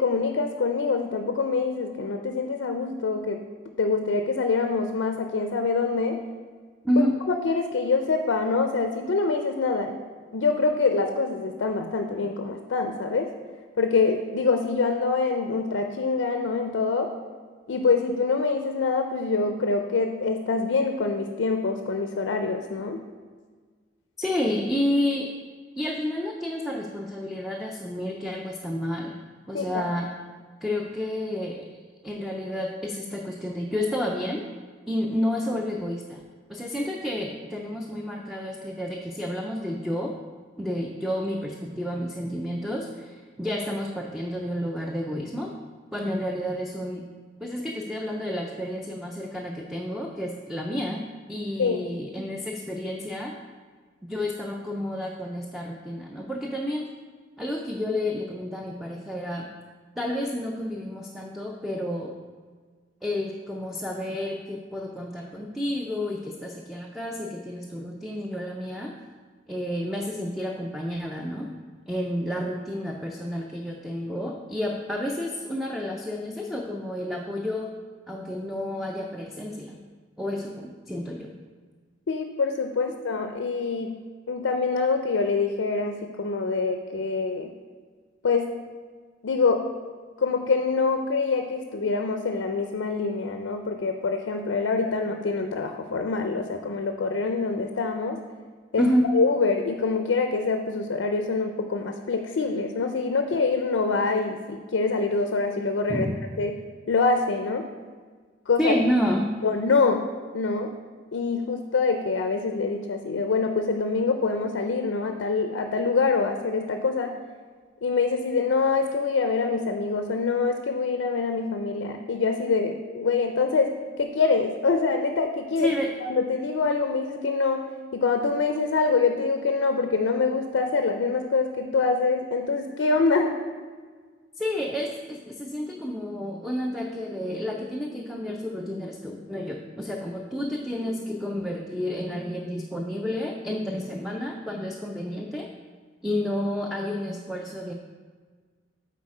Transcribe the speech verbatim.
comunicas conmigo, si tampoco me dices que no te sientes a gusto, que te gustaría que saliéramos más a quién sabe dónde, pues uh-huh. ¿cómo quieres que yo sepa, no? O sea, si tú no me dices nada, yo creo que las cosas están bastante bien como están, ¿sabes? Porque, digo, si yo ando en ultra chinga, ¿no? En todo, y pues si tú no me dices nada, pues yo creo que estás bien con mis tiempos, con mis horarios, ¿no? Sí, y, y al final no tienes la responsabilidad de asumir que algo está mal. O sí, sea, creo que en realidad es esta cuestión de yo estaba bien y no se vuelve egoísta. O sea, siento que tenemos muy marcado esta idea de que si hablamos de yo, de yo, mi perspectiva, mis sentimientos, ya estamos partiendo de un lugar de egoísmo, cuando en realidad es un, pues es que te estoy hablando de la experiencia más cercana que tengo, que es la mía, y sí. en esa experiencia yo estaba cómoda con esta rutina, ¿no? Porque también algo que yo le, le comentaba a mi pareja era, tal vez no convivimos tanto, pero el como saber que puedo contar contigo y que estás aquí en la casa y que tienes tu rutina y yo la mía, eh, me hace sentir acompañada, ¿no? En la rutina personal que yo tengo. Y a, a veces una relación es eso, como el apoyo aunque no haya presencia, o eso siento yo. Sí, por supuesto. Y también algo que yo le dije era así como de que, pues, digo, como que no creía que estuviéramos en la misma línea, ¿no? Porque, por ejemplo, él ahorita no tiene un trabajo formal, o sea, como lo corrieron en donde estábamos, es uh-huh. Uber, y como quiera que sea, pues sus horarios son un poco más flexibles, ¿no? Si no quiere ir, no va, y si quiere salir dos horas y luego regresarse, lo hace, ¿no? Cosa sí, no. O no, ¿no? Y justo de que a veces le he dicho así de, bueno, pues el domingo podemos salir, ¿no? A tal, a tal lugar o a hacer esta cosa. Y me dice así de, no, es que voy a ir a ver a mis amigos, o no, es que voy a ir a ver a mi familia. Y yo así de, güey, entonces, ¿qué quieres? O sea, neta, ¿qué quieres? Sí. Cuando te digo algo me dices que no, y cuando tú me dices algo yo te digo que no, porque no me gusta hacer las mismas cosas que tú haces, entonces, ¿qué onda? Sí, es, es, se siente como un ataque de la que tiene que cambiar su rutina eres tú, no yo. O sea, como tú te tienes que convertir en alguien disponible entre semana cuando es conveniente, y no hay un esfuerzo de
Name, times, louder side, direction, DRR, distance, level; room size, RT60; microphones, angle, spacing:
voice 1, 0.0-3.4 3.8-6.2 7.3-10.0 10.3-13.3 13.8-17.1 17.7-23.0 29.5-29.8 51.6-51.8 82.1-84.0 84.3-87.5 88.2-88.5 89.2-89.6 90.2-98.2 98.7-98.8 99.1-106.1 106.4-106.6 106.9-107.7 108.5-108.7 109.4-110.1 110.3-110.7 111.1-117.1 117.8-123.7 124.0-125.7 126.1-127.7 127.9-133.4, left 4 dB, 85° left, 6 dB, 0.5 m, -25 dB
voice 2, 6.8-7.2 24.2-25.3 25.8-29.1 29.5-30.1 30.6-31.7 32.0-34.4 34.9-36.2 36.5-40.1 40.6-45.5 45.9-47.1 47.4-51.0 51.3-53.3 54.0-56.9 57.4-59.5 60.0-62.2 63.0-68.9 69.5-71.5 71.9-77.7 78.1-79.8 80.2-81.4 98.8-99.1 105.9-106.2 108.6-109.3 125.6-126.0 134.4-145.5 146.0-147.7, left 1 dB, ahead, 0 dB, 0.4 m, -30 dB
8.2 x 4.2 x 4.8 m, 1.5 s
head